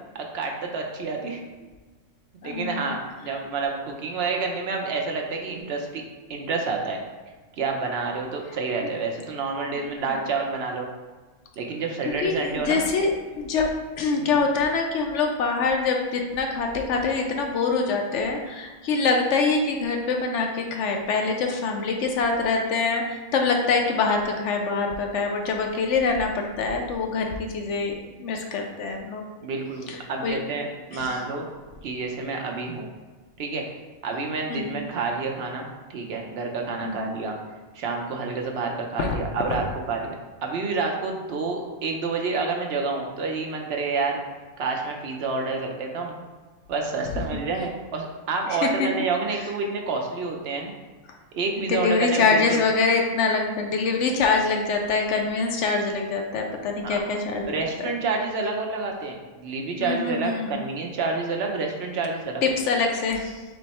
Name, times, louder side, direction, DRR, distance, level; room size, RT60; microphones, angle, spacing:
voice 1, 0.3-1.4 2.4-6.0 6.3-7.0 7.5-10.9 11.6-12.8 14.2-14.4 29.4-31.5 31.8-32.9 33.4-33.6 34.0-37.4 37.7-44.2 44.6-46.2 46.7-50.7 51.4-52.6 56.8-57.0 57.5-62.4, right 4 dB, 60° right, 1 dB, 0.8 m, -29 dB
voice 2, 2.4-3.0 9.7-9.8 10.1-10.2 12.2-13.7 14.0-29.2 29.9-30.4 30.9-31.1 34.5-34.8 36.8-37.2 39.0-39.2 39.5-39.6 48.5-48.9 51.6-57.5 59.8-60.6 62.4-63.4, left 4 dB, 70° left, 2 dB, 0.9 m, -25 dB
3.4 x 3.2 x 4.1 m, 1.3 s
omnidirectional pair, 1.3 m